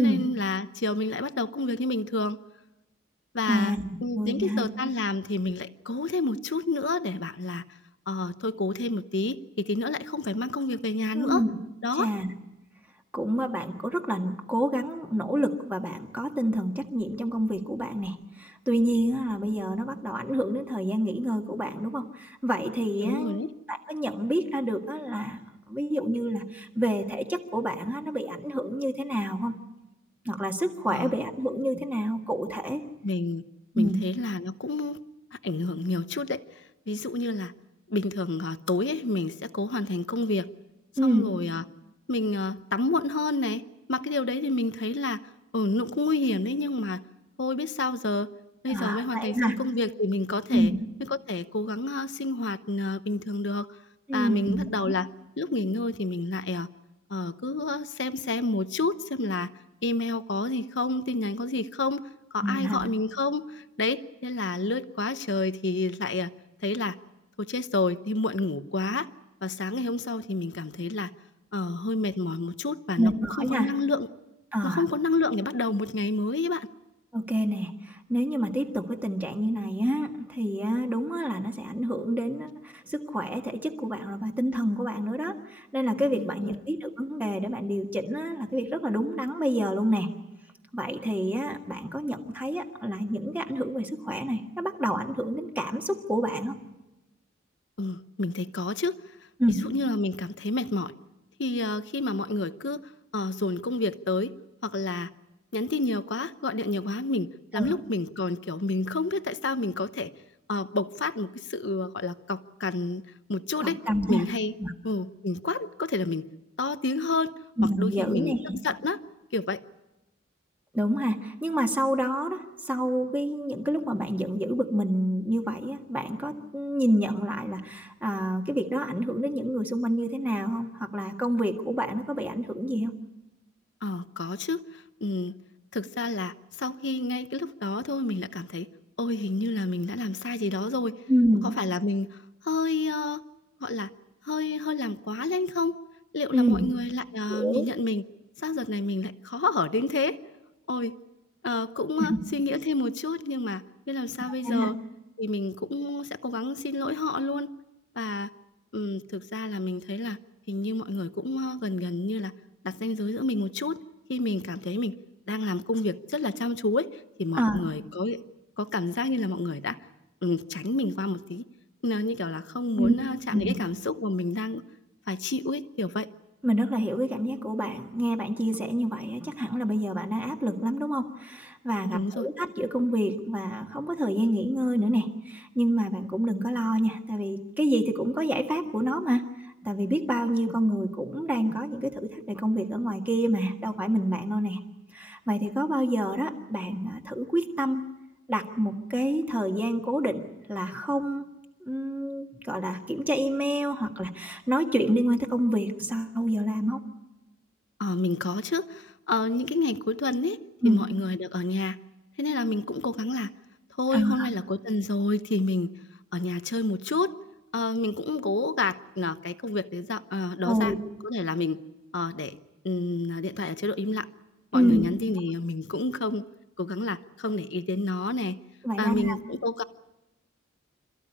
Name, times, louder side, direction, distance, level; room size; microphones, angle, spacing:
voice 1, 0.0-2.4 3.3-3.7 4.0-7.6 8.1-11.4 11.8-12.1 23.0-23.5 30.9-31.1 33.0-33.4 33.8-35.0 35.4-36.4 36.9-37.5 37.9-40.5 41.0-41.6 42.1-43.6 43.9-45.2 45.5-47.0 47.4-48.3 48.6-50.7 51.1-53.7 54.1-55.1 55.4-56.7 57.1-59.5 59.8-66.3 66.6-67.0 67.4-69.1 69.4-71.1 71.5-73.1 73.4-74.1 74.6-76.7 86.1-86.5 97.8-98.9 99.5-100.9 101.4-102.8 103.1-104.3 104.6-105.1 105.5-110.1 110.5-113.0 113.3-113.8 114.1-114.5 114.8-116.3 116.6-117.3 117.8-118.3 118.6-119.0 119.3-119.6 133.8-135.3 135.7-138.7 139.0-140.9 141.4-142.2 142.4-143.2 143.6-143.9 144.2-145.8 146.1-148.0 148.4-150.2 150.7-150.9 151.4-154.7 155.2-157.5 157.9-158.3 158.7-160.2 160.5-162.3 162.6-163.8 164.1-164.9 165.3-166.9 167.2-168.2 168.6-169.8 170.2-171.4 171.8-174.6 175.1-176.1 181.9-182.3 207.8-210.4 210.6-211.8 212.2-213.3 213.8-215.7 216.1-217.1 217.5-220.7 221.0-221.6 221.9-222.4 222.6-224.1 224.5-226.2 226.6-228.4 228.8-229.6, left 2 dB, 65° left, 0.9 m, -29 dB
voice 2, 3.5-3.9 4.1-4.9 11.1-11.5 12.0-12.3 13.1-25.4 25.7-29.5 30.2-32.8 33.7-34.0 41.0-41.3 48.7-49.6 50.5-50.8 54.1-54.9 62.4-62.9 73.0-73.7 74.5-74.8 77.1-90.1 90.7-96.5 99.4-99.6 107.5-107.7 113.6-114.2 114.6-114.7 117.6-118.6 120.7-132.9 141.1-141.5 146.3-146.7 147.3-147.7 152.0-152.2 154.4-154.7 167.3-167.6 172.8-172.9 173.3-173.5 176.4-189.2 189.6-194.6 194.9-197.8 198.3-201.2 201.6-206.8 210.6-210.8 213.9-214.3 220.4-220.7 224.5-225.1 228.6-229.2, equal, 10° right, 1.6 m, -28 dB
27.5 x 14.5 x 9.9 m
head